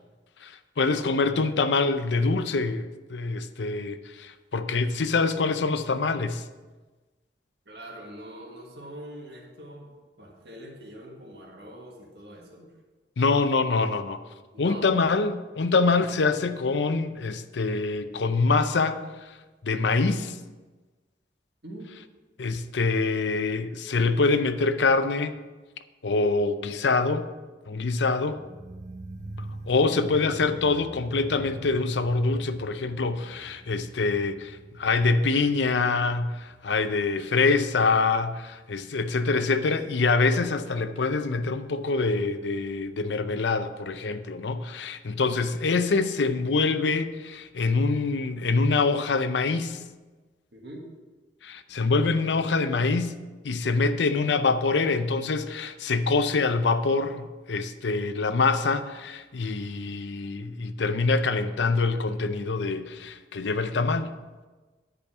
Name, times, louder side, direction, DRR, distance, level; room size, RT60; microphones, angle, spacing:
voice 1, 0.4-6.4 13.2-14.2 14.6-19.0 19.6-20.4 22.4-25.4 26.0-27.3 27.7-28.4 29.7-49.8 51.4-53.1 53.4-64.1, left 3 dB, 85° left, 11 dB, 0.6 m, -25 dB
voice 2, 7.6-12.7 14.5-14.9 21.6-21.9 29.8-30.2 50.5-50.8, right 1 dB, 70° right, -1 dB, 1.6 m, -43 dB
sound 1, 28.2-39.0 39.2-39.3, right 2 dB, 40° right, 0.6 m, -44 dB
10.5 x 5.1 x 6.0 m, 1.3 s
head